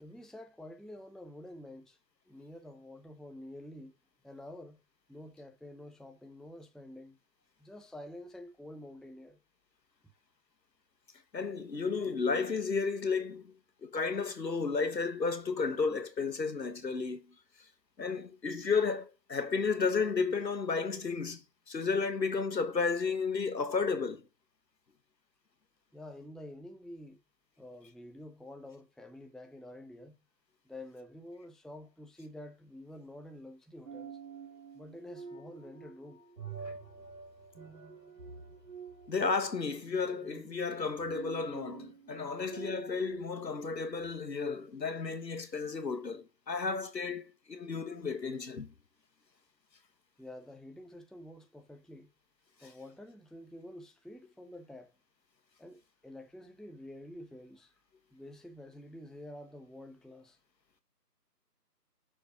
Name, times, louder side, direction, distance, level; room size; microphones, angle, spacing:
voice 1, 0.0-2.0 2.3-4.0 4.2-4.8 5.1-7.2 7.6-9.4 25.9-27.2 27.6-30.2 30.6-34.2 34.7-36.2 50.2-52.1 52.6-54.9 55.6-57.8 58.1-60.4, left 1 dB, ahead, 0.5 m, -49 dB
voice 2, 11.3-13.5 13.8-17.2 18.0-21.4 21.7-24.2 36.6-36.7 39.1-48.7, left 4 dB, 80° left, 1.5 m, -33 dB
sound 1, 33.8-44.1, right 5 dB, 55° right, 2.9 m, -48 dB
6.3 x 4.8 x 6.1 m
figure-of-eight pair, 180°, 49 cm